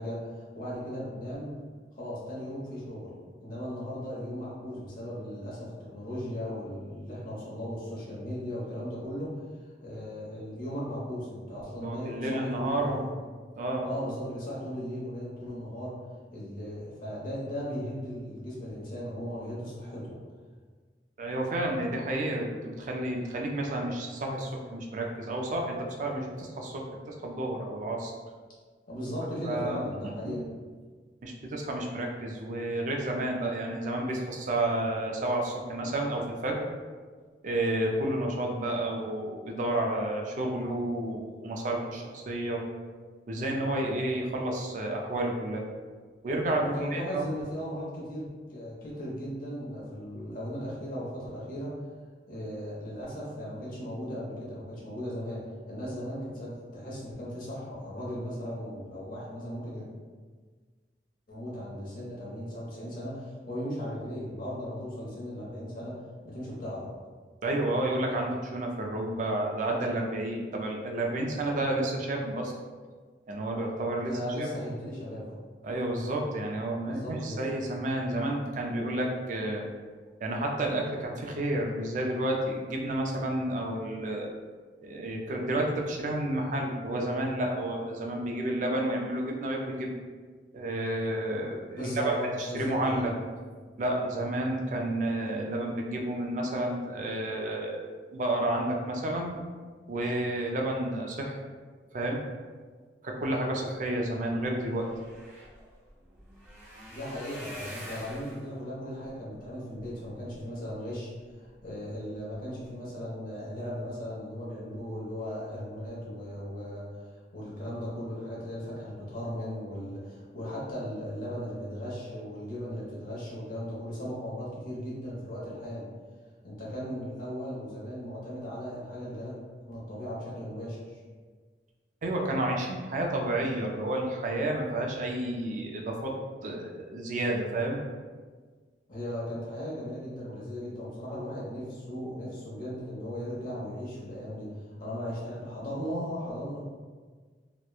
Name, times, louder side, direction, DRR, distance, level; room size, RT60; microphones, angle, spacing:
voice 1, 0.0-1.5 2.0-3.1 3.4-9.4 9.8-13.0 13.8-16.0 16.3-20.2 28.9-30.4 46.6-51.8 52.3-55.4 55.7-59.9 61.3-66.9 74.0-75.4 76.8-77.5 91.7-93.1 106.9-111.1 111.4-116.9 117.3-125.8 126.4-131.0 138.9-146.7, equal, 50° left, -6 dB, 0.8 m, -37 dB
voice 2, 11.8-13.0 13.6-13.9 21.2-28.1 29.5-29.8 30.2-30.4 31.2-36.7 37.4-42.6 43.3-45.6 46.2-47.3 67.4-72.5 73.3-74.1 74.4-74.5 75.6-79.7 80.2-84.3 84.8-89.9 90.5-93.1 93.8-99.3 99.9-101.4 101.9-102.2 103.0-104.9 132.0-136.1 136.4-137.8, right 1 dB, 45° right, 0 dB, 0.4 m, -31 dB
sound 1, 104.5-110.7 111.3-111.7 112.2-112.4 112.6-112.7, equal, 15° right, 0.7 m, -47 dB
2.9 x 2.1 x 2.3 m, 1.5 s
head